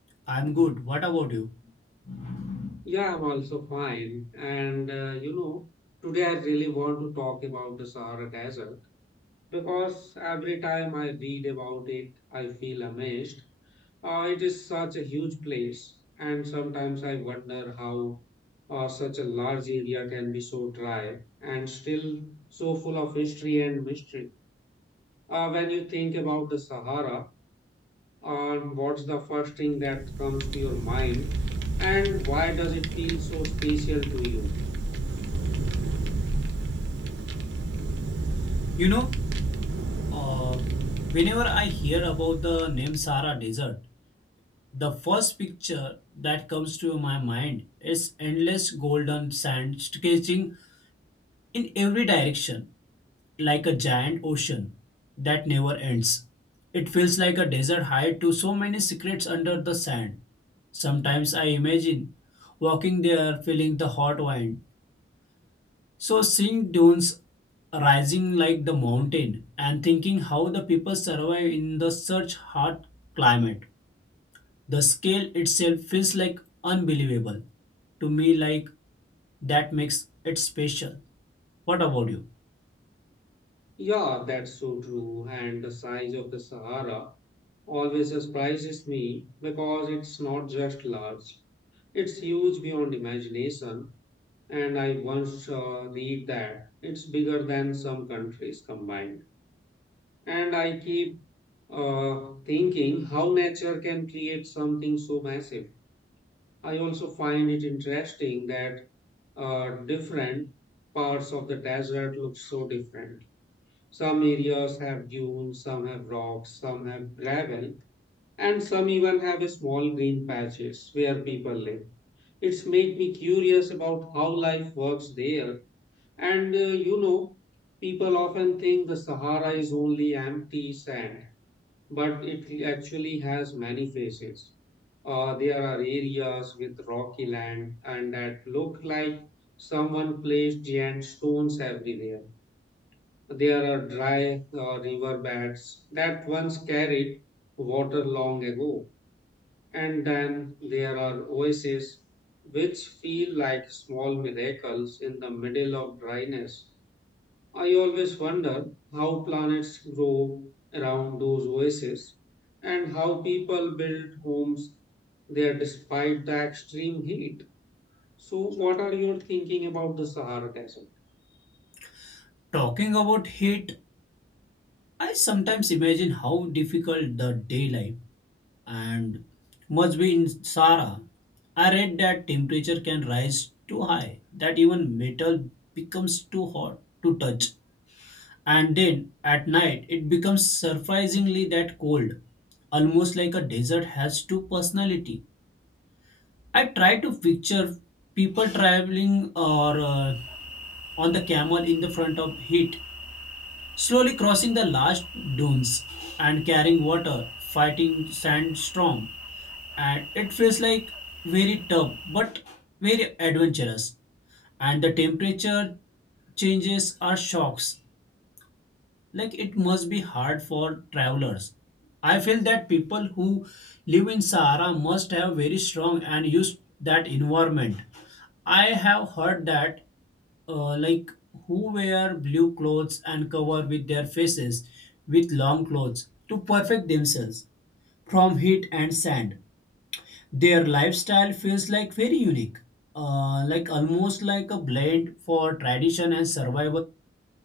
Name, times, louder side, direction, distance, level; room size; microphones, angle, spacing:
voice 1, 0.3-1.5 2.1-2.8 38.8-39.1 40.1-40.7 41.1-43.8 44.7-50.5 51.5-52.7 53.4-54.7 55.2-56.2 56.7-60.1 60.7-62.1 62.6-64.6 66.0-67.1 67.7-72.8 73.2-73.6 74.7-77.4 78.0-78.7 79.4-80.9 81.7-82.2 172.0-172.2 172.5-173.7 175.0-177.9 178.7-179.2 179.7-181.0 181.6-185.5 185.8-186.8 187.0-187.5 188.0-192.1 192.7-195.2 196.5-197.7 198.2-200.2 201.0-202.7 203.8-207.3 207.5-209.1 209.8-210.9 211.2-213.9 214.6-215.7 216.4-217.7 219.1-221.5 222.0-226.5 226.8-229.7 230.5-231.0 231.5-236.0 236.3-237.4 238.1-239.3 239.9-242.5 242.9-246.8, left 3 dB, 40° left, 0.8 m, -24 dB
voice 2, 2.8-5.6 6.0-8.8 9.5-13.4 14.0-15.9 16.2-18.2 18.7-24.3 25.3-27.3 28.2-31.3 31.8-34.5 83.8-87.1 87.7-91.3 91.9-93.9 94.5-99.2 100.3-101.2 101.7-105.7 106.6-108.8 109.4-110.5 110.9-113.2 113.9-117.7 118.4-121.8 122.4-125.6 126.2-127.3 127.8-131.3 131.9-134.5 135.0-139.2 139.6-142.3 143.3-147.2 147.6-148.8 149.7-152.0 152.5-156.6 157.5-162.1 162.6-164.7 165.3-167.4 168.2-170.8, left 2 dB, 85° left, 0.9 m, -29 dB
Fire, 29.7-43.3, right 2 dB, 75° right, 0.4 m, -30 dB
sound 1, 199.5-212.2, left 1 dB, 5° right, 0.5 m, -40 dB
2.5 x 2.2 x 2.6 m
head